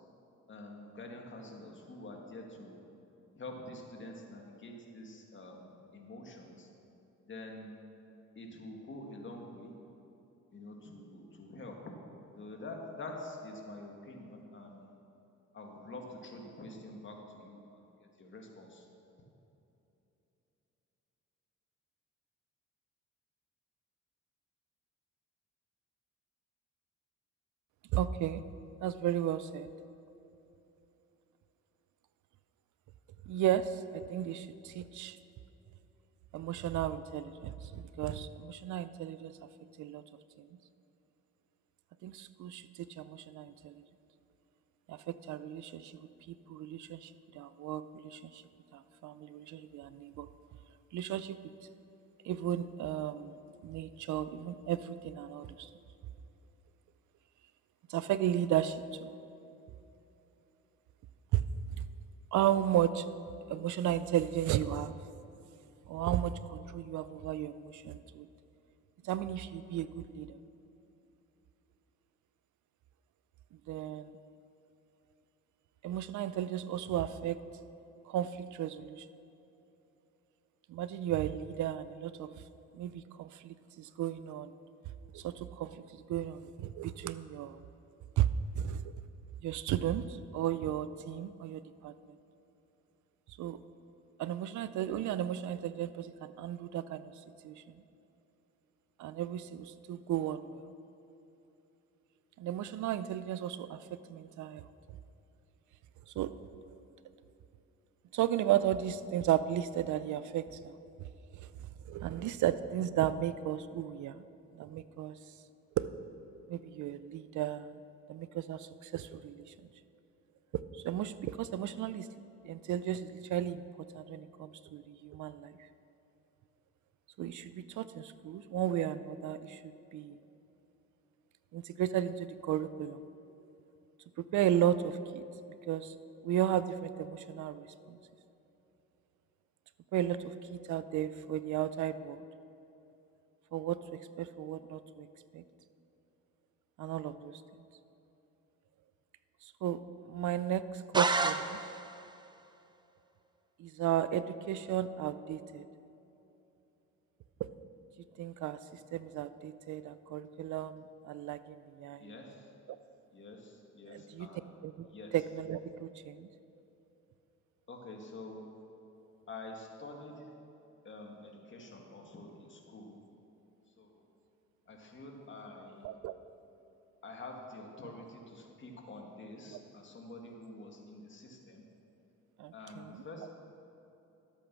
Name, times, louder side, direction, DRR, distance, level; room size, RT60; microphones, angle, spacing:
voice 1, 0.5-2.8 3.3-6.7 7.2-7.8 8.4-9.8 10.5-11.9 12.4-15.0 15.5-18.9 161.9-162.5 163.1-164.5 164.9-165.1 167.7-168.4 169.3-170.3 170.8-173.0 173.8-174.0 174.7-175.9 177.0-181.6 182.5-183.3, left 2 dB, 40° left, 1 dB, 2.1 m, -47 dB
voice 2, 27.9-28.4 28.8-29.7 33.3-35.2 36.3-39.4 39.8-40.0 40.4-40.5 42.0-43.8 44.9-48.4 48.7-50.3 50.9-51.5 52.2-55.7 57.9-59.1 61.3-61.4 61.8-61.9 62.3-63.1 63.5-65.0 65.9-68.3 69.0-70.4 73.7-74.1 75.8-77.4 78.1-79.1 80.7-82.3 82.7-84.5 85.1-87.6 88.2-88.3 88.5-88.9 89.4-92.2 93.4-93.6 94.2-97.1 97.4-97.8 99.0-100.7 102.4-104.7 106.1-106.3 108.1-111.1 111.3-114.2 114.5-115.1 115.8-115.9 116.5-117.8 118.1-119.5 120.5-122.1 122.4-123.6 123.9-125.7 127.2-129.6 129.9-130.2 131.5-133.0 134.2-135.2 135.7-135.9 136.2-138.0 139.9-142.2 143.5-145.1 145.3-145.4 146.8-147.4 149.4-151.6 153.6-155.7 158.2-162.1 162.7-162.8 163.9-164.3 164.6-164.9 165.1-166.3 175.8-176.2 182.4-183.0, right 11 dB, 75° right, 14 dB, 0.6 m, -34 dB
sound 1, 150.9-152.0, right 3 dB, 15° right, 0.5 m, -30 dB
12.5 x 8.4 x 6.1 m, 3.0 s
cardioid pair, 90°, 30 cm